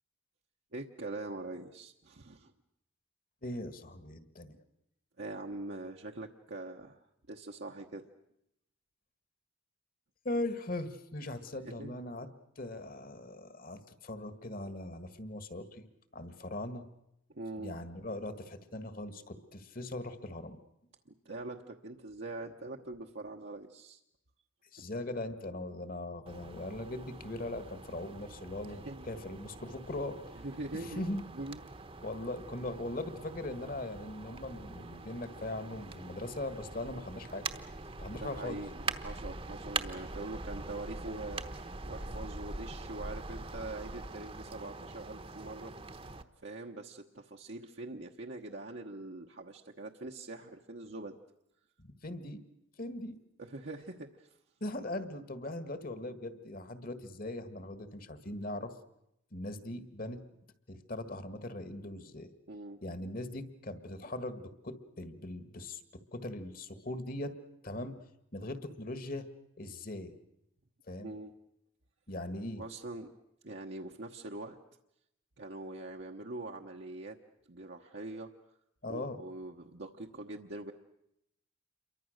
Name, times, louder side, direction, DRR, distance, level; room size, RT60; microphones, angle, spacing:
voice 1, 0.7-2.5 5.2-7.0 7.3-8.0 11.6-12.0 17.3-17.8 21.1-24.0 24.8-24.9 28.7-29.1 30.3-31.0 31.3-31.6 38.1-41.6 41.9-45.7 46.4-51.2 53.4-54.3 62.5-62.8 71.0-71.3 72.6-73.1 73.4-74.6 75.4-77.2 77.5-78.3 78.9-80.7, right 2 dB, 60° right, 1 dB, 1.1 m, -43 dB
voice 2, 3.4-4.6 10.3-12.3 12.6-15.8 16.1-16.9 17.6-20.6 24.7-30.2 30.7-31.2 32.0-37.4 38.0-38.6 51.8-52.4 52.8-53.2 54.6-58.7 59.3-60.2 60.7-62.3 62.8-65.8 66.1-67.4 67.6-68.0 68.3-69.3 69.6-70.1 70.9-71.1 72.1-72.6 78.8-79.2, left 1 dB, 45° left, 10 dB, 1.7 m, -40 dB
sound 1, 26.3-46.2, right 3 dB, 30° right, 1.0 m, -43 dB
28.5 x 23.5 x 6.6 m, 0.82 s
head